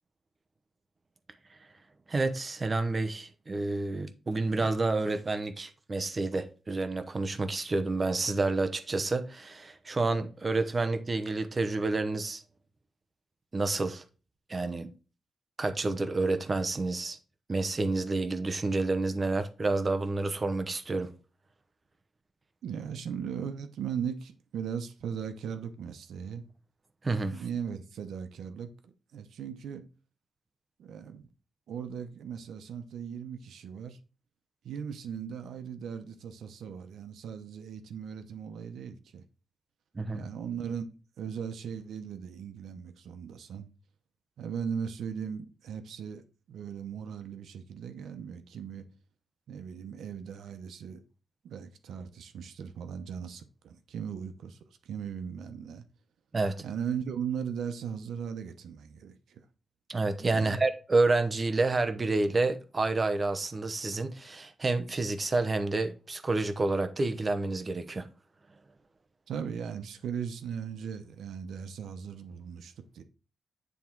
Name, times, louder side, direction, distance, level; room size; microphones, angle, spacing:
voice 1, 2.1-12.4 13.5-14.0 14.5-14.9 15.6-17.2 17.5-21.1 27.0-27.3 39.9-40.2 56.3-56.6 59.9-68.1, right 3 dB, 30° right, 0.9 m, -29 dB
voice 2, 22.6-26.4 27.3-29.9 30.8-31.3 31.7-34.0 34.6-39.2 40.1-40.9 41.2-43.7 44.4-46.2 46.5-48.9 49.5-51.0 51.4-55.8 56.6-59.5 60.3-60.6 69.3-73.0, right 7 dB, 85° right, 0.9 m, -38 dB
9.5 x 3.6 x 4.5 m
cardioid pair, 115°, 0 cm